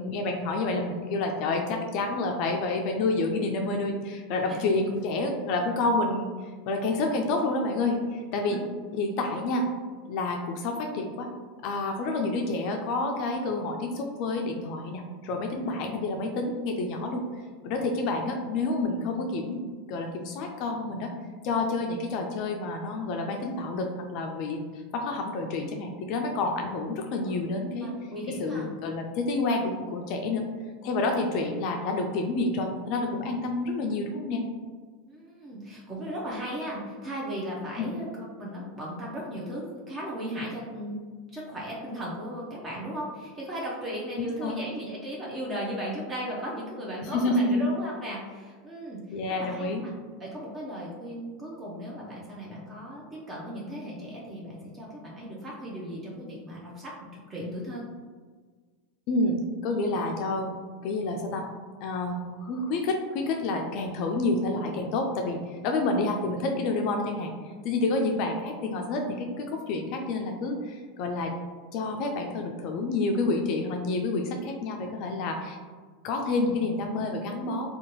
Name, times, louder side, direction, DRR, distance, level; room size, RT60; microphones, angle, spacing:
voice 1, 0.0-6.3 6.7-8.6 8.9-9.6 10.1-11.3 11.6-17.2 17.6-19.6 19.9-21.1 21.4-24.6 24.9-27.9 28.4-30.4 30.8-34.4 37.8-37.9 44.2-44.6 47.0-47.6 49.1-49.8 59.1-60.6 60.8-61.4 61.8-67.3 67.6-71.3 71.7-75.6 76.0-77.7, left 2 dB, 55° left, 3 dB, 0.3 m, -29 dB
voice 2, 27.8-28.7 35.1-41.0 41.3-49.0 49.4-49.9 50.2-53.0 53.3-57.0 57.3-57.9, equal, 25° right, -5 dB, 0.6 m, -36 dB
2.6 x 2.2 x 2.9 m, 1.5 s
hypercardioid pair, 95°, 0 cm